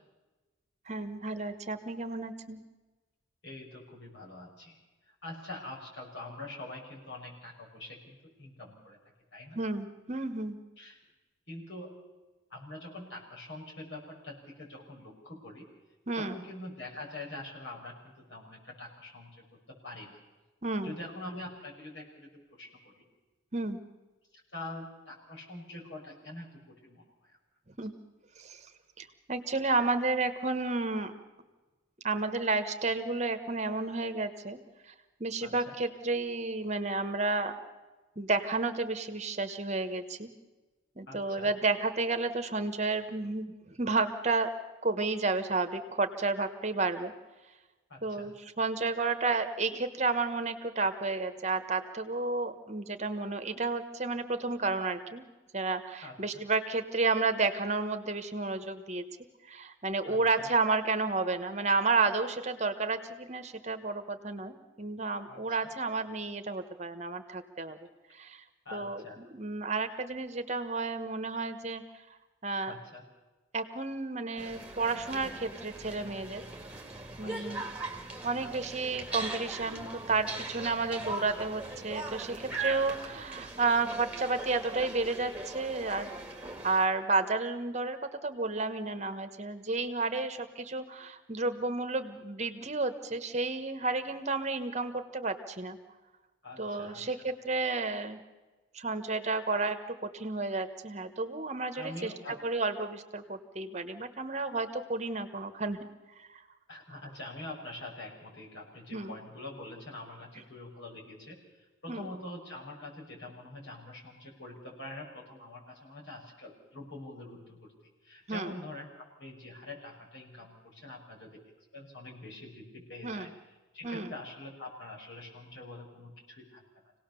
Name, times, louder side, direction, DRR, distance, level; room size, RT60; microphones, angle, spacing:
voice 1, 0.9-2.6 9.5-10.6 16.1-16.4 20.6-20.9 23.5-23.8 27.8-27.9 28.4-28.7 29.0-31.1 32.0-34.6 34.8-34.9 35.2-37.5 38.2-40.3 41.0-44.5 44.8-47.1 48.0-55.2 55.5-59.0 59.5-67.8 68.1-68.4 68.7-71.8 72.4-72.7 73.5-76.4 77.2-77.6 78.2-86.1 86.6-95.8 96.6-98.2 98.7-105.8 106.2-106.4 108.9-109.1 111.9-112.1 118.3-118.5 123.0-123.3 123.8-124.1, right 3 dB, 35° right, 8 dB, 1.2 m, -31 dB
voice 2, 3.4-4.8 5.1-9.0 9.3-9.6 10.8-11.0 11.5-11.9 12.5-15.7 16.2-19.4 19.7-20.2 20.8-23.0 24.3-27.1 35.4-35.7 41.1-41.5 47.9-48.3 56.0-56.2 60.1-60.5 65.3-65.7 68.6-69.2 72.7-73.0 77.2-77.6 96.4-97.2 101.7-102.4 106.7-111.4 111.8-117.7 118.0-121.4 121.7-123.3 123.7-126.6, left 2 dB, 65° left, -2 dB, 6.4 m, -45 dB
sound 1, 74.4-86.9, right 3 dB, 5° right, 2.1 m, -40 dB
26.5 x 18.0 x 7.0 m, 1.2 s
head